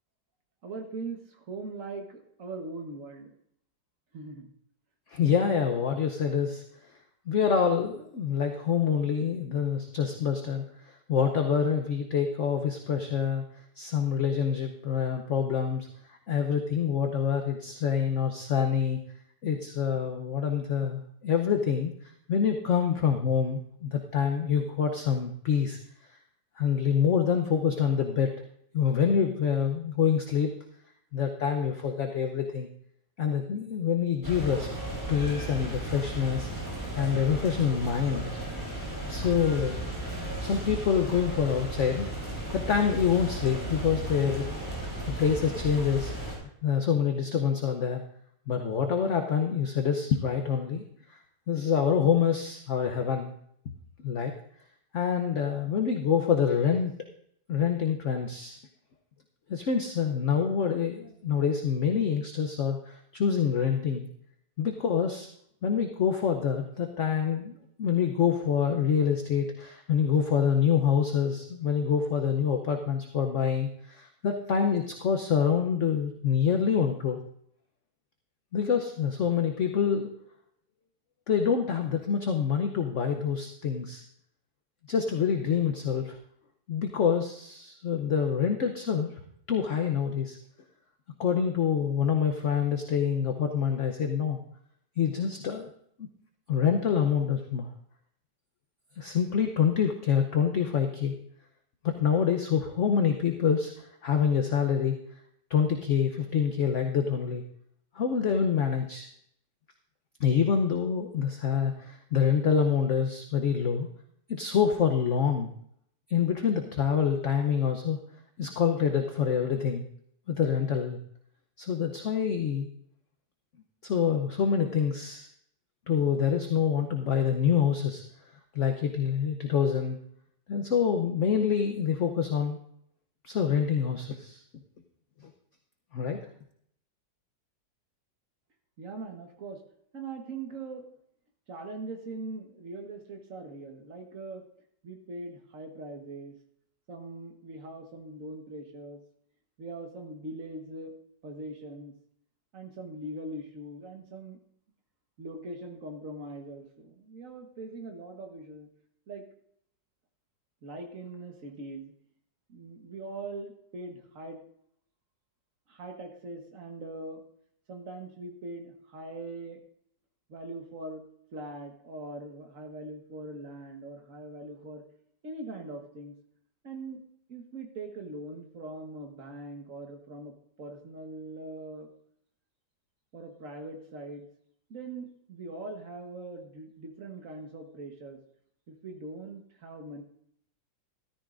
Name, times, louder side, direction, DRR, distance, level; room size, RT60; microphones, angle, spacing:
voice 1, 0.6-3.3 4.1-4.5 138.8-139.6 139.9-140.9 141.5-144.5 144.8-146.3 146.9-149.0 149.6-150.9 151.2-151.9 152.5-154.4 155.2-158.7 159.1-159.3 160.6-161.9 162.5-164.4 165.7-167.2 167.7-169.6 170.3-171.0 171.3-174.8 175.2-176.1 176.6-177.0 177.3-181.9 183.1-184.3 184.7-188.2 188.7-190.0, right 2 dB, 50° right, 3 dB, 1.5 m, -41 dB
voice 2, 5.1-6.6 7.3-13.4 13.8-19.0 19.4-25.8 26.6-28.3 28.7-30.5 31.1-32.7 33.2-34.7 35.1-36.5 36.9-38.3 39.1-39.8 40.4-42.1 42.5-44.5 44.8-46.3 46.6-48.0 48.5-50.8 51.1-51.2 51.5-53.3 54.0-54.3 54.9-56.9 57.5-58.6 59.5-64.1 64.6-65.3 65.6-77.2 78.5-80.1 81.3-84.0 84.9-86.2 86.7-89.2 89.5-90.4 91.2-94.4 95.0-95.7 96.5-97.7 99.0-101.1 101.8-105.0 105.5-107.4 107.9-109.1 110.2-113.9 114.3-115.5 116.1-118.0 118.4-119.8 120.3-121.0 121.6-122.7 123.8-125.3 125.9-128.0 128.5-130.0 130.5-132.6 133.2-134.4 135.9-136.2, left 7 dB, 55° left, 4 dB, 0.9 m, -26 dB
sound 1, 34.2-46.3, right 1 dB, 10° right, 3.5 m, -35 dB
14.0 x 13.0 x 2.5 m, 0.69 s
omnidirectional pair, 2.0 m